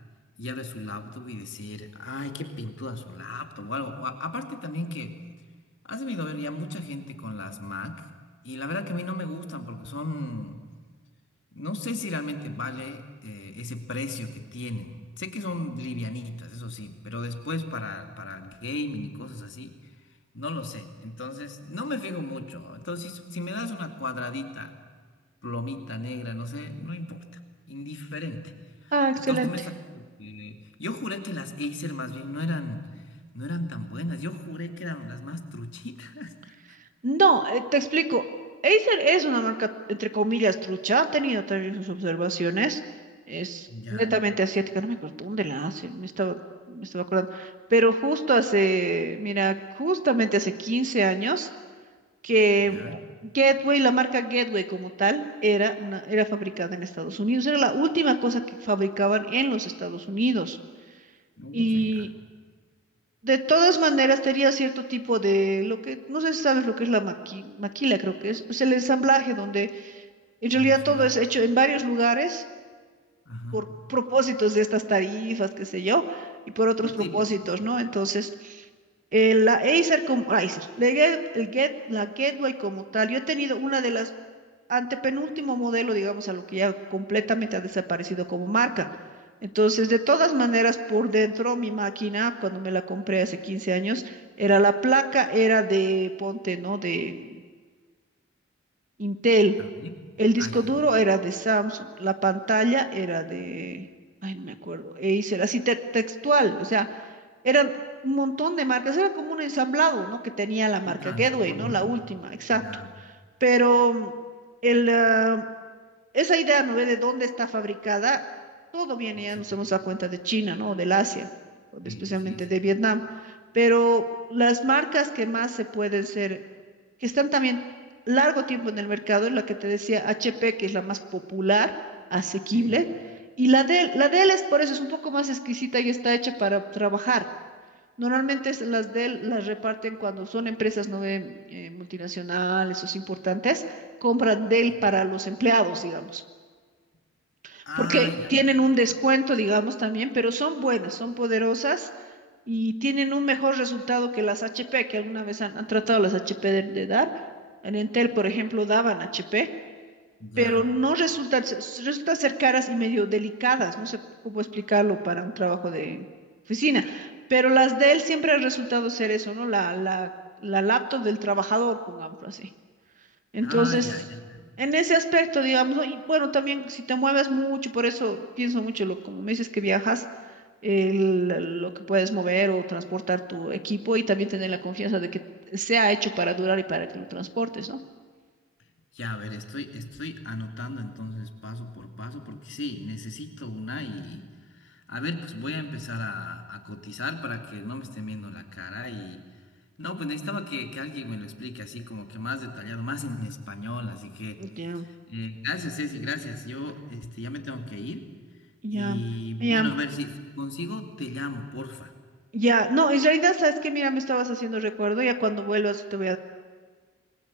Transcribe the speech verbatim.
ya ves su laptop y decir, ay, qué pintura su laptop o algo. O a- aparte también que has debido ver ya mucha gente con las Mac y la verdad que a mí no me gustan porque son, no sé si realmente vale eh, ese precio que tienen. Sé que son livianitas, eso sí, pero después para, para gaming y cosas así, no lo sé. Entonces, no me fijo mucho. Entonces, si, si me das una cuadradita, plomita negra, no sé, no importa. Indiferente. Ah, Entonces, tú me excelente. estás... eh, yo juré que las Acer más bien no eran, no eran tan buenas. Yo juré que eran las más truchitas. No, eh, te explico. Acer es una marca, entre comillas, trucha. Ha tenido también sus observaciones. Es Ya, netamente asiática. No me acuerdo dónde la hace. Me estaba, me estaba acordando. Pero justo hace, mira, justamente hace quince años que ya. Gateway, la marca Gateway como tal, era, una, era fabricada en Estados Unidos. Era la última cosa que fabricaban en los Estados Unidos. Uh, genial. Y de todas maneras, tenía cierto tipo de, lo que, no sé si sabes lo que es la maqui- maquila, creo que es, pues el ensamblaje, donde en realidad todo es Ya. hecho en varios lugares Ajá. por propósitos de estas tarifas, qué sé yo, y por otros Lo típico. propósitos, ¿no? Entonces, eh, la Acer como, Acer, la, Get- el Get- la Gateway como tal, yo he tenido una de las antepenúltimo modelo, digamos, a lo que ya completamente ha desaparecido como marca. Entonces, de todas maneras, por dentro, mi máquina, cuando me la compré hace quince años, era la placa, era de, ponte, ¿no? De A Intel. ver. El Ah, disco ya, ya. duro era de Samsung. La pantalla era de, ay, no me acuerdo, Acer, así te- textual. O sea, eran un montón de marcas. Era como un ensamblado, ¿no? Que tenía la Un marca Gateway, ¿no? La transforme. última, exacto. Ya. Pero el, ah, esa idea, ¿no ve? De dónde está fabricada, todo viene, ya Sí, nos hemos dado cuenta de China, ¿no? Del Asia, o de- sí, sí, especialmente de sí. Vietnam. Pero las marcas que más se pueden ser, que están también largo tiempo en el mercado, es la que te decía H P, que es la más popular, Sí. asequible, y la Dell, la Dell es por eso es un poco más exquisita y está hecha para trabajar. Normalmente es- las Dell las reparten cuando son empresas no ven, eh, multinacionales o importantes, compran Dell para los empleados, digamos, Ah, porque ya, ya. tienen un descuento, digamos, también, pero son buenas, son poderosas y tienen un mejor resultado que las H P, que alguna vez han, han tratado las H P de, de dar. En Intel, por ejemplo, daban H P, pero Ya. no resultan, resultan ser caras y medio delicadas, no sé cómo explicarlo para un trabajo de oficina, pero las Dell siempre han resultado ser eso, ¿no? La, la, la laptop del trabajador, pongámoslo así. Ah, ya, ya. Entonces, en ese aspecto, digamos, ¿no? Y bueno, también si te mueves mucho, por eso pienso mucho, lo, como me dices que viajas, el- lo que puedes mover o transportar tu equipo y también tener la confianza de que sea hecho para durar y para que lo transportes, ¿no? Ya, a ver, estoy, estoy anotando entonces paso por paso, porque sí, necesito una y, a ver, pues voy a empezar a, a cotizar para que no me estén viendo la cara y, no, pues necesitaba que, que alguien me lo explique así como que más detallado, más en español, así que, Ya, eh, gracias Ceci, gracias, yo, este, ya me tengo que ir ya, y, bueno, a ya. ver, si consigo, te llamo, porfa. Ya, no, en realidad, ¿sabes qué? Mira, me estabas haciendo recuerdo, ya cuando vuelvas te voy a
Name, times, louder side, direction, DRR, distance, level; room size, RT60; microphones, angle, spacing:
voice 1, 0.4-5.1 5.8-8.1 8.4-10.6 11.5-19.7 20.3-24.7 25.4-27.2 27.7-28.5 28.8-36.5 43.7-44.1 52.7-53.0 61.4-62.1 70.5-71.1 73.3-73.6 76.8-77.2 99.6-99.9 100.4-100.9 110.8-111.9 112.6-112.9 119.3-119.4 121.8-122.5 132.5-132.8 147.7-148.4 160.2-160.6 173.4-174.4 188.9-194.3 194.5-199.2 199.8-204.4 204.7-208.1 208.7-211.9, left 2 dB, 65° left, 7 dB, 2.3 m, -35 dB
voice 2, 28.9-29.5 37.0-38.2 38.6-42.8 43.3-46.4 46.7-51.5 52.2-53.0 53.3-60.6 61.5-62.1 63.2-70.0 70.4-72.4 73.5-76.3 76.6-78.6 79.1-84.1 84.7-88.9 89.4-97.4 99.0-99.5 100.2-103.9 104.2-106.9 107.4-107.7 108.0-112.6 113.4-114.1 114.6-115.4 116.1-118.2 118.7-121.3 121.7-123.0 123.5-124.0 124.3-126.4 127.0-127.6 128.1-131.7 132.1-132.9 133.4-137.2 138.0-146.2 147.4-151.9 152.5-157.1 157.6-159.5 160.4-164.0 164.2-166.1 166.5-170.1 170.4-172.5 173.3-173.9 174.6-180.0 180.6-185.1 185.5-187.8 204.4-204.9 208.6-209.0 209.4-209.7 212.3-216.2, right 2 dB, 40° right, 11 dB, 1.2 m, -24 dB
26.5 x 20.5 x 8.4 m, 1.5 s
head